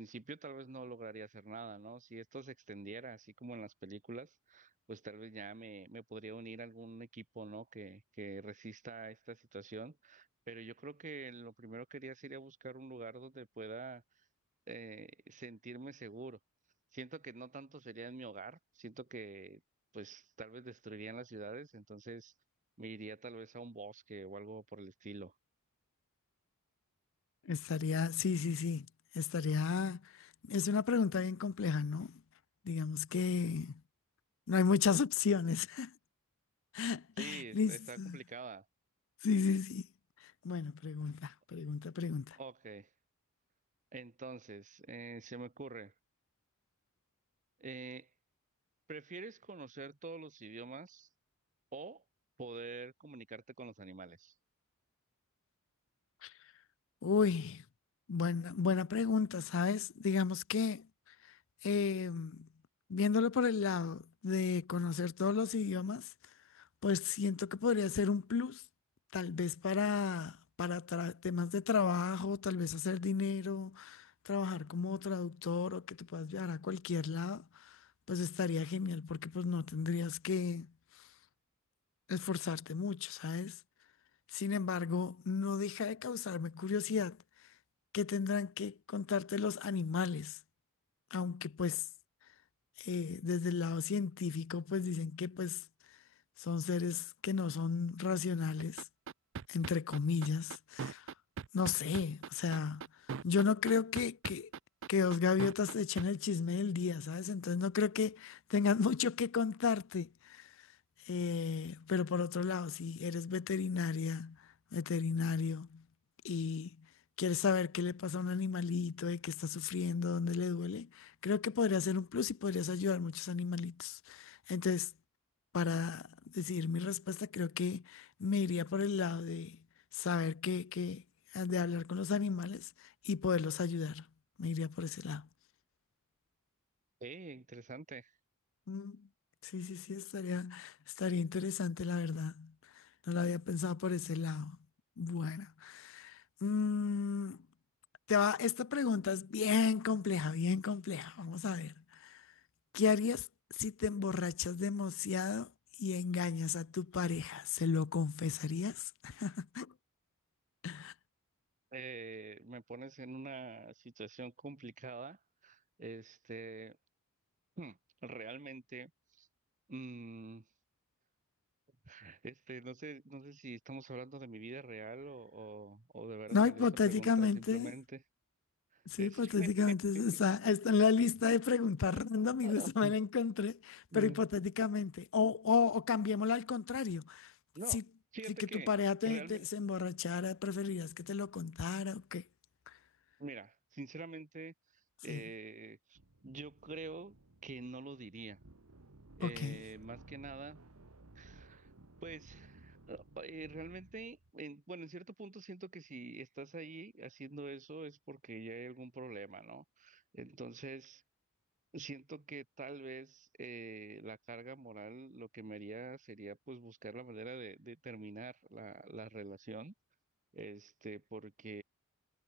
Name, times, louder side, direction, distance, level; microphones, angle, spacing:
voice 1, 0.0-14.0 14.7-16.4 16.9-19.6 19.9-22.3 22.8-25.3 37.2-38.6 42.4-42.9 43.9-45.9 47.6-48.1 48.9-51.1 51.7-52.0 52.4-54.3 137.0-138.1 161.7-166.8 167.6-168.9 169.2-169.3 169.7-170.4 171.9-178.0 178.7-180.2 182.4-182.9 183.9-184.2 187.5-187.8 188.1-188.7 189.0-189.4 193.2-194.5 195.0-197.1 197.4-198.4 199.2-200.6 201.1-201.7 202.0-211.0 211.7-219.7 220.3-221.6, right 3 dB, 35° right, 0.9 m, -47 dB
voice 2, 27.5-28.9 29.1-32.2 32.6-33.8 34.5-35.9 36.7-38.2 39.2-39.9 40.4-42.4 56.2-56.3 57.0-57.6 58.1-60.9 61.6-62.5 62.9-66.1 66.8-68.6 69.1-77.7 78.1-80.7 82.1-83.6 84.3-87.2 87.9-90.4 91.1-91.8 92.8-95.6 96.4-98.8 99.5-101.0 101.5-102.8 103.2-104.5 104.9-110.5 111.1-114.4 114.7-115.8 116.2-116.9 117.2-124.9 125.5-126.1 126.3-129.6 129.9-131.0 131.3-132.7 133.0-134.0 134.4-135.3 138.7-139.1 139.4-142.5 143.1-144.6 145.0-147.4 148.1-151.7 152.0-152.2 152.7-153.3 153.5-155.5 155.8-159.7 160.6-160.9 176.3-177.7 178.9-187.3 187.7-187.8 188.4-192.2 195.1-195.2 199.2-199.6, left 5 dB, 60° left, 0.5 m, -33 dB
sound 1, 98.6-106.1, right 6 dB, 60° right, 0.5 m, -40 dB
sound 2, 195.9-204.3, right 2 dB, 80° right, 1.6 m, -59 dB
head